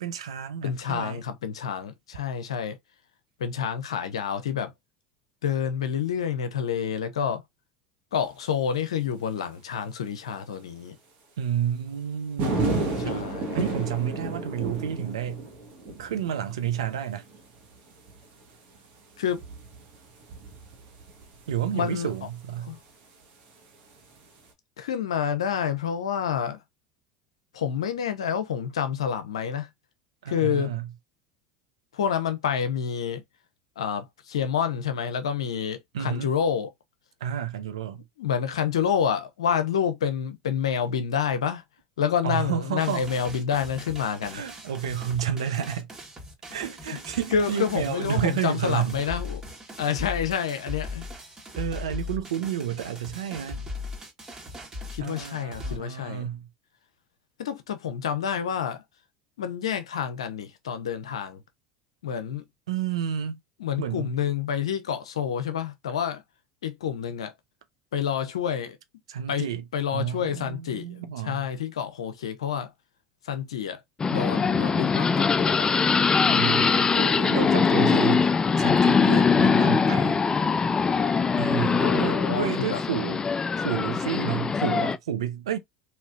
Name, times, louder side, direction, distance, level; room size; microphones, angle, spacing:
voice 1, 0.0-1.2 11.4-12.7 13.0-13.3 13.5-15.4 16.0-17.2 21.5-22.7 30.2-30.9 35.9-36.3 37.2-38.0 42.2-43.1 44.3-45.9 46.5-49.0 51.6-53.7 55.0-56.5 62.7-63.4 63.8-64.1 69.1-69.6 69.9-71.4 76.3-80.2 81.4-83.2 83.6-85.6, right 9 dB, 80° right, 0.6 m, -30 dB
voice 2, 0.6-2.8 3.4-4.7 5.4-7.4 8.1-10.9 13.0-13.7 19.2-19.4 21.7-22.1 22.7-22.8 24.8-26.6 27.5-29.7 30.3-30.7 31.9-33.2 33.8-36.7 38.2-41.6 42.0-44.4 46.9-47.0 47.3-49.4 49.8-51.1 54.9-56.3 57.4-58.8 59.4-61.4 62.0-62.4 63.6-66.2 66.6-67.3 67.9-68.8 69.3-69.5 69.7-72.7 73.2-73.8 74.1-75.8 76.3-76.6 81.8-82.8, left 8 dB, 85° left, 0.6 m, -28 dB
sound 1, 12.4-22.5 24.0-24.2, right 2 dB, 55° right, 1.3 m, -33 dB
sound 2, 42.8-55.8, left 2 dB, 20° right, 1.6 m, -39 dB
sound 3, 74.0-85.0, left 5 dB, 25° left, 0.3 m, -22 dB
3.2 x 2.8 x 2.4 m
hypercardioid pair, 80°, 3 cm